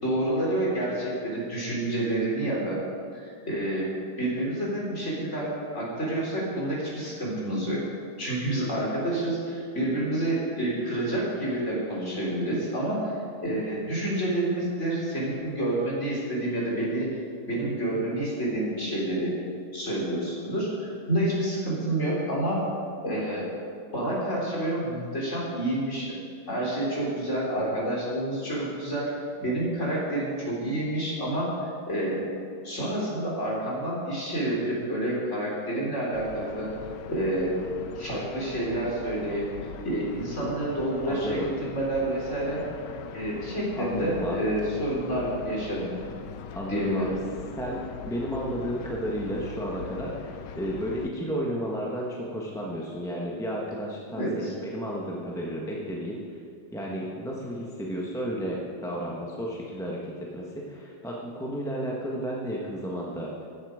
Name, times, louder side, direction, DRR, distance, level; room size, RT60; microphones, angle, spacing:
voice 1, 0.0-2.8 3.1-3.9 4.2-7.8 8.2-17.1 17.5-19.3 19.7-22.6 23.0-23.5 23.9-26.2 26.5-32.2 32.6-36.7 37.1-37.5 38.0-39.4 39.8-42.6 43.1-45.9 46.7-47.2 54.1-54.5, right 1 dB, 30° left, -4 dB, 4.1 m, -28 dB
sound 1, 36.1-51.1, left 7 dB, 65° left, 1.2 m, -42 dB
voice 2, 41.1-41.5 43.8-44.4 46.5-47.1 47.6-47.8 48.1-56.4 56.7-63.3, equal, ahead, -4 dB, 1.3 m, -32 dB
15.0 x 11.5 x 5.1 m, 2.3 s
omnidirectional pair, 2.3 m